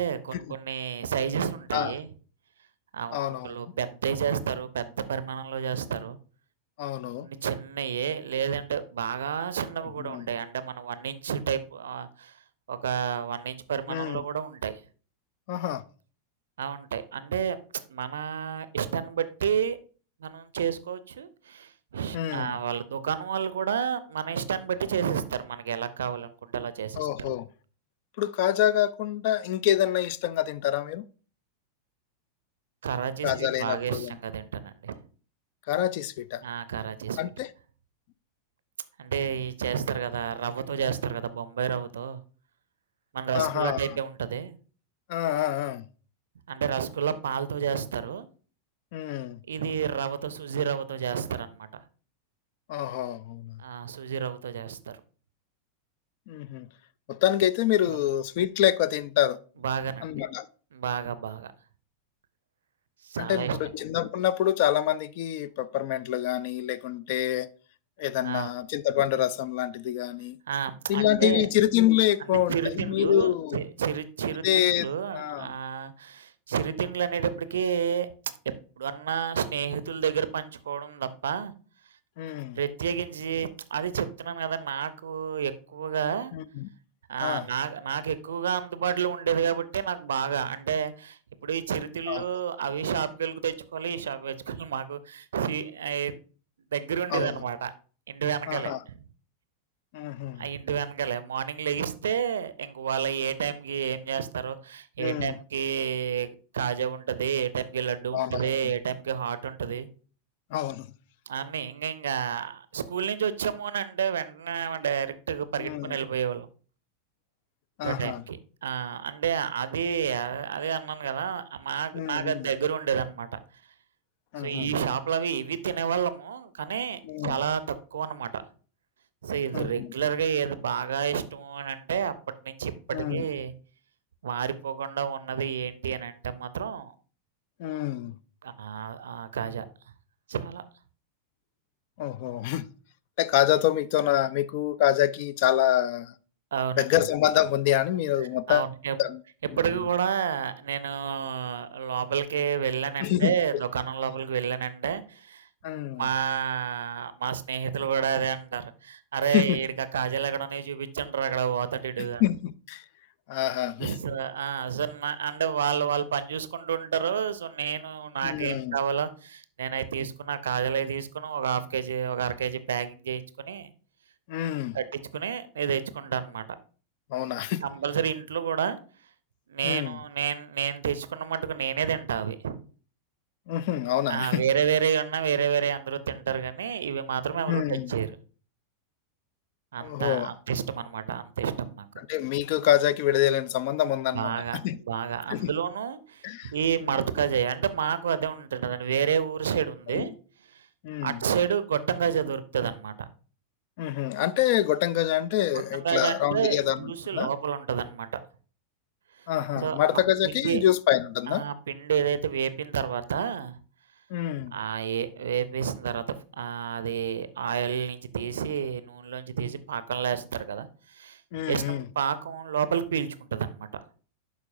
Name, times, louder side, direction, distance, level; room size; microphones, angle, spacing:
voice 1, 0.0-2.1 2.9-3.2 3.4-6.2 7.2-12.3 12.7-14.7 16.6-17.6 17.9-19.8 20.2-27.3 32.8-35.0 36.4-37.3 39.0-42.2 43.1-44.6 46.5-48.3 49.5-51.8 53.6-55.0 57.9-58.0 59.6-60.2 60.7-61.5 63.0-63.6 68.2-68.5 70.5-71.5 72.3-78.1 78.8-81.5 82.5-86.3 87.1-96.2 96.7-97.7 98.1-99.0 100.4-109.9 111.3-116.5 117.8-123.4 124.4-128.4 129.2-132.1 132.4-133.5 134.2-136.9 138.4-139.7 140.3-140.6 146.5-147.0 148.5-149.0 149.6-155.5 156.0-162.2 163.8-173.7 174.7-176.5 177.6-178.8 179.5-182.7 184.1-188.2 189.7-191.9 194.1-200.1 200.5-200.7 201.0-203.1 205.5-208.2 209.5-209.8 210.2-210.6 211.3-213.6 214.5-221.2 221.5-223.8, right 8 dB, 65° right, 0.5 m, -30 dB
voice 2, 3.1-3.6 6.8-7.3 10.0-10.3 13.9-14.2 15.5-15.8 22.1-22.5 27.0-27.5 28.2-31.0 33.2-34.2 35.7-36.4 37.2-37.5 43.3-43.8 45.1-45.8 48.9-49.4 52.7-53.6 56.3-56.7 57.1-59.4 60.0-60.5 63.2-67.5 68.0-70.4 70.9-73.6 74.4-74.9 75.1-75.5 82.2-82.6 86.3-86.7 87.2-87.5 92.1-92.2 97.1-97.4 98.5-98.8 99.9-100.4 105.0-105.3 108.1-108.5 110.5-110.9 115.6-116.0 117.8-118.2 121.9-122.4 124.3-124.7 127.0-127.4 129.5-129.9 132.9-133.3 137.6-138.1 142.0-142.6 143.2-146.1 146.8-148.7 149.0-149.2 153.0-153.3 155.6-156.1 159.3-159.6 162.0-162.8 163.3-164.0 168.2-168.8 174.3-174.8 177.1-177.6 179.6-180.0 183.5-184.4 187.5-187.9 189.8-190.3 192.1-194.8 195.3-195.5 196.2-196.5 199.9-200.1 200.8-201.2 203.8-206.8 207.1-207.3 209.3-211.4 214.1-214.5 221.3-221.8, left 12 dB, 50° left, 0.3 m, -26 dB
11.5 x 4.1 x 2.5 m
figure-of-eight pair, 90°, 0 cm